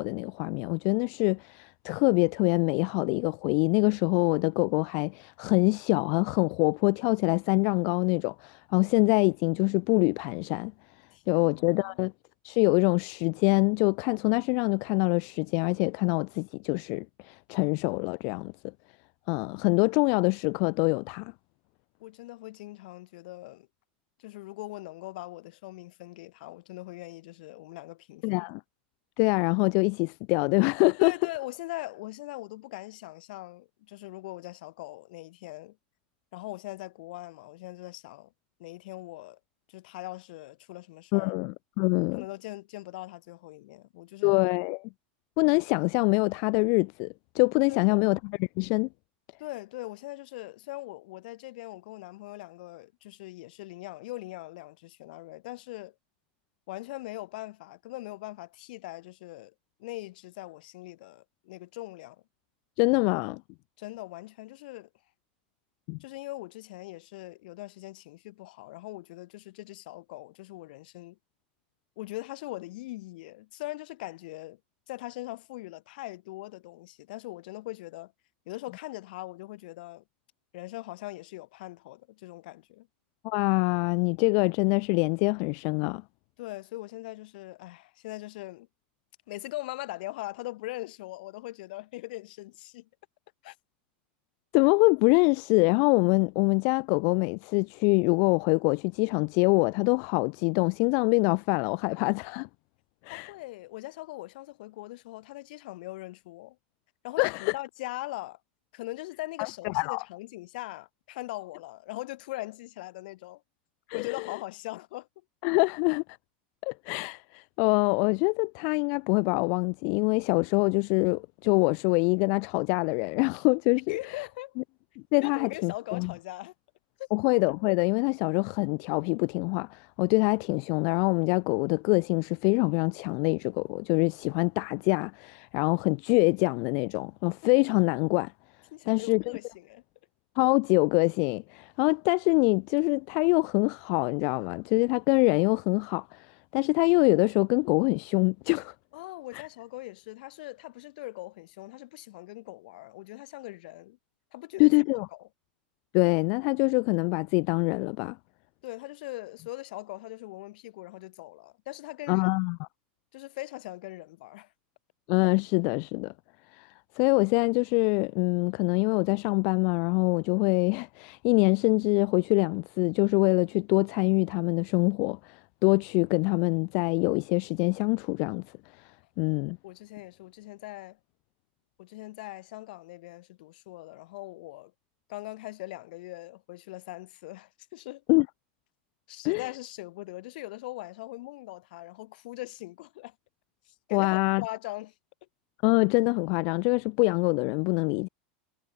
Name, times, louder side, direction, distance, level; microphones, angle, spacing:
voice 1, 0.0-10.7 11.3-12.1 12.4-18.5 19.3-21.3 28.2-28.6 29.2-31.1 41.1-42.2 44.2-44.9 45.4-48.9 62.8-63.4 65.9-66.0 83.2-86.0 94.5-102.5 103.0-103.3 107.2-107.5 109.4-110.0 113.9-114.2 115.4-116.2 116.6-123.8 124.1-124.2 125.1-126.1 127.1-138.3 138.9-139.2 140.3-148.7 149.3-149.5 154.6-155.1 155.9-158.2 162.1-162.6 165.1-166.1 166.5-178.4 179.2-179.6 188.1-188.3 189.2-189.5 193.9-194.4 195.6-198.1, left 39 dB, 40° left, 1.4 m, -25 dB
voice 2, 11.1-12.0 22.0-23.7 24.2-28.5 31.0-35.8 36.3-38.3 38.6-39.4 39.7-41.3 42.1-44.4 47.7-48.1 49.4-55.9 56.7-59.5 59.8-62.2 63.8-64.9 66.0-71.2 72.0-74.6 74.9-78.1 78.5-80.0 80.5-82.9 86.4-88.7 89.3-92.9 93.4-93.6 103.1-106.6 107.0-108.4 108.7-113.4 113.9-115.1 123.9-124.6 125.2-126.5 127.0-127.1 138.7-139.8 148.9-154.0 154.3-154.7 155.1-155.3 158.6-162.3 163.1-164.5 179.6-181.0 181.8-184.7 185.1-188.0 189.1-193.1 193.9-194.9, left 19 dB, 60° left, 2.8 m, -41 dB
supercardioid pair, 170°, 6 cm